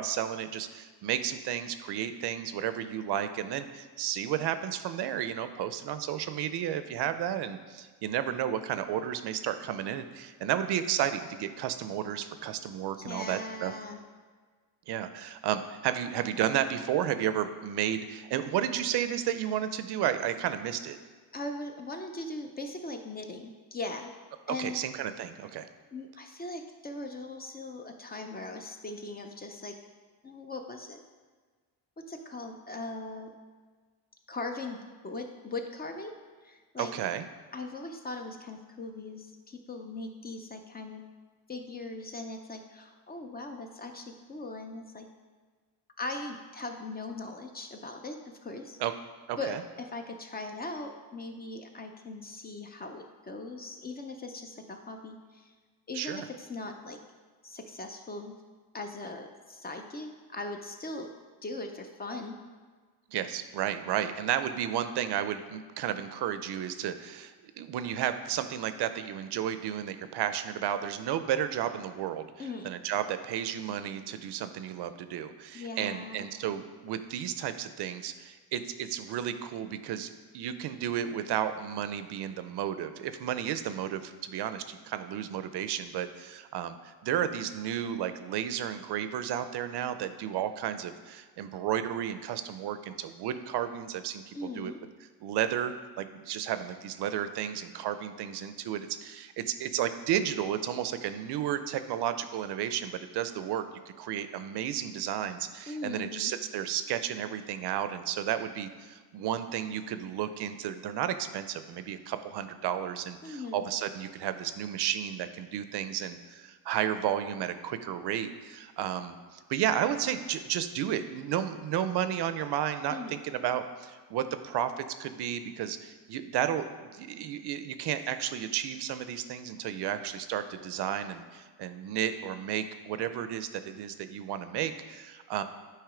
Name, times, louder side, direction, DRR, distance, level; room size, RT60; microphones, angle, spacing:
voice 1, 0.0-13.7 14.9-21.0 24.6-25.7 36.8-37.3 48.8-48.9 49.3-49.6 55.9-56.3 63.1-72.3 72.6-94.7 95.2-103.6 104.0-135.4, right 10 dB, 70° right, 10 dB, 0.5 m, -32 dB
voice 2, 13.1-14.0 21.3-24.1 24.5-24.8 25.9-29.8 30.2-31.0 32.1-33.3 34.3-36.1 36.4-36.9 37.5-41.0 41.5-45.1 46.0-48.8 49.4-55.5 55.9-57.0 57.4-58.3 58.7-61.1 61.4-62.4 72.4-72.7 75.5-76.3 94.3-94.8 105.7-106.3 113.2-113.6 122.9-123.2, left 2 dB, 25° left, 5 dB, 0.4 m, -39 dB
8.9 x 3.0 x 4.9 m, 1.5 s
cardioid pair, 135°, 42 cm